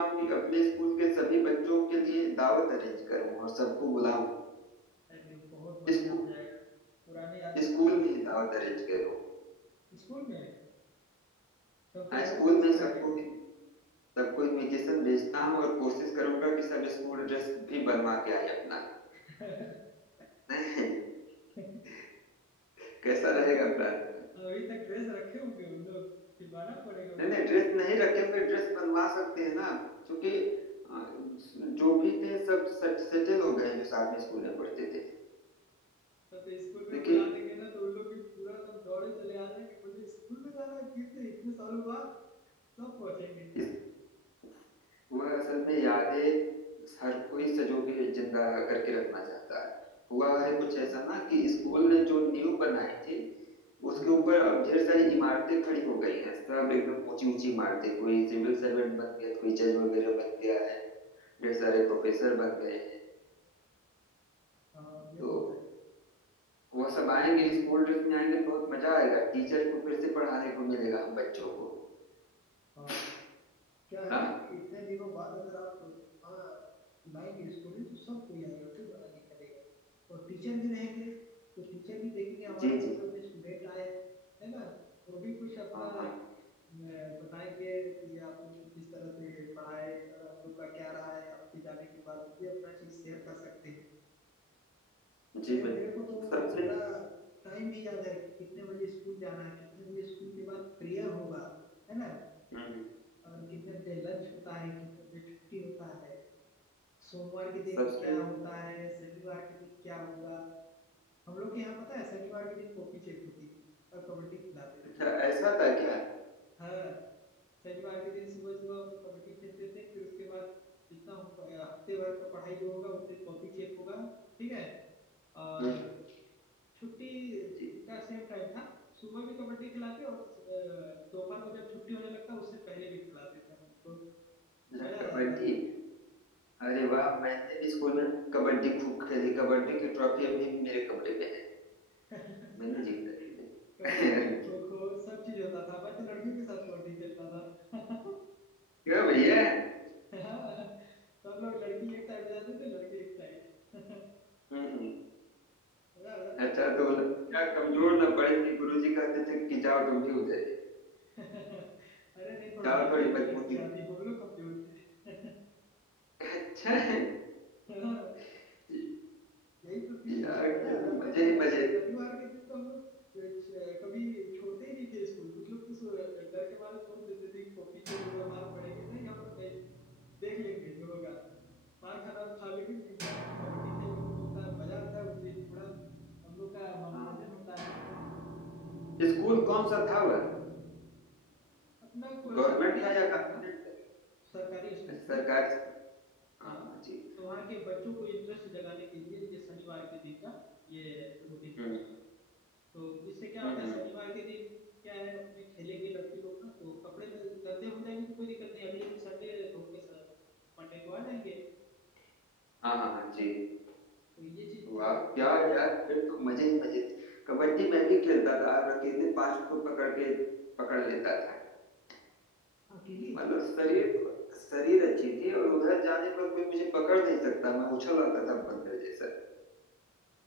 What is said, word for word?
कि अपने स्कूल के सभी बच्चों के लिए दावत अरेंज करूं और सबको बुलाऊं। अरे बहुत बढ़िया हो स्कूल जाएगा। पुरानी यादें स्कूल में ही दावत अरेंज करूं। स्कूल में तो हाँ, फिर स्कूल में कैसे सबको करेंगे? सबको इनविटेशन भेजता हूँ और कोशिश करूंगा कि सब स्कूल ड्रेस भी बनवा के आए अपना। कैसा रहेगा प्लान? अभी तक ड्रेस रखे होंगे उन लोग, सिलवाना पड़ेगा नहीं नहीं, उनको। ड्रेस नहीं रखे फिर ड्रेस बनवा सकते हैं ना, क्योंकि अ, जो भी थे सब सेटल हो गए जो साथ में स्कूल में पढ़ते थे। तो फिर स्कूल में बुला देखिए, देंगे ना तो उन लोग भी पूरा एकदम दौड़े चले आ जाएंगे, मुझे स्कूल में जाना है, कितने इतने सालों बाद सब पहुंचेंगे। इस वह असल में यादें हर कोई सजो के जिंदा करके रखना चाहता है। हुआ है कुछ ऐसा ना कि स्कूल ने जो नींव बनाई थी उसके हाँ ऊपर अब ढेर सारी इमारतें खड़ी हो गई हैं, सब एकदम ऊंची ऊंची इमारतें, कोई सिविल सर्वेंट बन गया, कोई जज वगैरह बन गया है, ढेर सारे प्रोफेसर बन गए हैं। हाँ, ये तो तो है। वो सब आएंगे स्कूल ड्रेस में आएंगे, बहुत मजा आएगा, टीचर को फिर से पढ़ाने को मिलेगा हम बच्चों को। हाँ, क्या है ना हाँ, कि इतने दिनों बाद अगर आप हाँ, लाएंगे स्टोरी तो सब कोई आएगा, कोई मना नहीं करेगा। और टीचर भी रहेंगे तो टीचर भी देखेंगे जी हमारे जी, बच्चों के स्टूडेंट आए, है ना, वो भी कुछ अपना हाँ हाँ, अ, बताएंगे कि आपने किस तरह से पढ़ाए, और हम लोग का क्या रहा है आपके जाने के बाद, वो भी अपना चीज शेयर कर सकते हैं। जी खैर मेरे को तो बिल्कुल सबसे। पूरा टाइम भी याद है कि कितने बजे स्कूल जाना है, कितने बजे स्कूल के बाद प्रेयर होगा, है ना, हम्म, और कितने बजे लंच होता है, कितने बजे छुट्टी होता है, सोमवार के दिन सबसे। क्या होता है, शनिवार के दिन क्या होगा। हम लोग के यहाँ पता है शनिवार के दिन कॉफी चेक होती थी और कबड्डी खिलाते थे। अच्छा ऐसा था क्या? हाँ, शनिवार के दिन सुबह सुबह हम लोग कबड्डी खेलते थे, फिर उसके बाद जितना हम हफ्ते भर का पढ़ाई जो होगा उस दिन कॉपी चेक होगा, ठीक है। और हम्म, छुट्टी जी का सेम टाइम था, सुबह भी कबड्डी खिलाते और अ, दोपहर को जब छुट्टी होने लगता उससे पहले भी खिलाते थे हम लोग, तो अच्छा मजा आ जाता कबड्डी। था। अरे वाह, मैंने भी स्कूल में कबड्डी खूब खेली, कबड्डी की ट्रॉफी अभी भी मेरे कमरे में है, मैंने जीता कबड्डी थी। खो खो सब चीज होता था, मैं तो लड़कियों के साथ कबड्डी खेलता था। क्या भैया? सब लोग लड़की एक साइड जाते थे, लड़के एक साइड। हम्म, मजा आ जाता अच्छा तो क्या कमजोर न पड़े कि गुरुजी कहते थे कि जाओ तुम भी उधर, था। अरे नहीं, थोड़ा जाओ थोड़ी मजबूती लगती मजबूती। आती, हम लोग कमजोर थे। अच्छा है। यही तो चीज है, यार मजा आ जाता मजे था। ही मजे। शनिवार के दिन तो हम लोग च- कभी छोड़ते ही नहीं थे स्कूल, कुछ लोग तो सो- डर के मारे छोड़ देते थे कि कॉपी चेक होगा मार पड़ेगी, नहीं हम लोग नहीं, देख लेंगे जो होगा, मार खाना तो खा लेंगे लेकिन जाएंगे कबड्डी खेलने, तो जितना मजा आता है उस दिन थोड़ा हम लोग का हाँ, मनोरंजन होता है। स्कूल कौन सा था वह? अपना कोई गवर्नमेंट था सरकारी या स्कूल था, कॉन्वेंट? सरकारी स्कूल था। सरकारी। हाँ हाँ जी। तो वहाँ के बच्चों को इंटरेस्ट जगाने के लिए ये शनिवार के दिन का ये रूटीन था हम्म उसका। तो इससे क्या होता है, हम्म, शनिवार के दिन क्या है, अपने खेलेंगे लड़के लोग ना, तो कपड़े में गंदे हो जाएंगे तो कोई दिक्कत नहीं, अगले दिन संडे धो के मंडे को आ जाएंगे। हाँ हाँ हाँ जी। तो ये चीज था। वाह क्या यार, फिर तो मजे ही मजे थे। कबड्डी मैं भी खेलता था, रकीबी पांच को पकड़ के पकड़ लेता था। अकेले। मतलब शरीर शरीर अच्छी थी और उधर जाने पर कोई मुझे पकड़ नहीं सकता, मैं उछल आता था बंदर जैसा।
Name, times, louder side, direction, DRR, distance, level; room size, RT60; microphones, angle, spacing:
voice 1, 0.0-4.3 5.9-6.0 7.5-9.1 12.1-13.1 14.2-18.8 20.5-20.9 22.8-23.9 27.2-29.8 30.1-30.5 30.9-35.0 36.9-37.2 45.1-46.4 46.9-49.7 50.1-53.2 53.8-60.8 61.4-62.8 65.2-65.4 66.7-71.7 72.9-73.2 74.1-74.3 82.6-82.9 85.7-86.1 95.4-95.7 96.3-96.7 102.5-102.8 107.8-108.1 115.0-116.0 125.6-125.8 134.7-134.9 135.1-135.5 136.6-138.1 138.3-141.3 142.6-143.0 143.8-144.3 148.9-149.6 154.5-154.9 156.4-157.0 157.3-160.4 162.6-163.6 166.2-167.1 168.7-168.8 170.1-170.5 170.8-171.6 186.9-187.1 189.0-190.2 192.2-193.5 195.1-195.4 196.4-197.0 201.6-201.8 203.4-203.8 212.6-213.3 214.7-220.1 220.6-221.4 223.1-224.1 224.5-229.1, equal, 65° left, -1 dB, 0.7 m, -30 dB
voice 2, 5.1-6.6 7.1-8.0 8.3-8.5 9.9-10.5 11.9-13.0 19.1-19.8 21.6-21.8 23.4-24.0 24.3-26.1 26.4-27.4 36.3-42.1 42.8-43.5 50.6-51.0 54.0-54.2 64.7-65.7 72.8-73.1 73.9-76.6 77.0-79.6 80.1-81.2 81.6-84.1 84.4-84.7 85.1-86.2 86.7-93.8 95.5-97.1 97.4-101.5 101.9-102.2 103.2-105.2 105.5-106.2 107.0-110.5 111.3-113.5 113.9-114.8 116.6-117.0 117.6-120.5 120.9-124.1 124.4-124.7 125.3-125.9 126.7-134.0 134.8-135.5 142.1-142.9 143.2-143.4 143.8-148.2 150.1-151.0 151.2-153.4 153.7-154.1 155.9-157.0 157.3-157.6 161.1-165.3 166.3-166.5 167.7-168.4 169.6-172.8 173.1-179.5 180.2-181.2 181.8-185.7 186.2-187.8 191.8-193.5 194.2-195.2 196.4-196.7 197.2-200.4 200.7-201.8 202.7-210.1 210.6-211.4 213.2-213.4 214.2-215.3 222.7-223.3, equal, 15° left, -4 dB, 0.3 m, -43 dB
sound 1, 177.9-181.7 183.0-186.6 187.6-191.7, right 1 dB, 45° right, 0.7 m, -45 dB
5.1 x 2.0 x 2.2 m, 1.0 s
head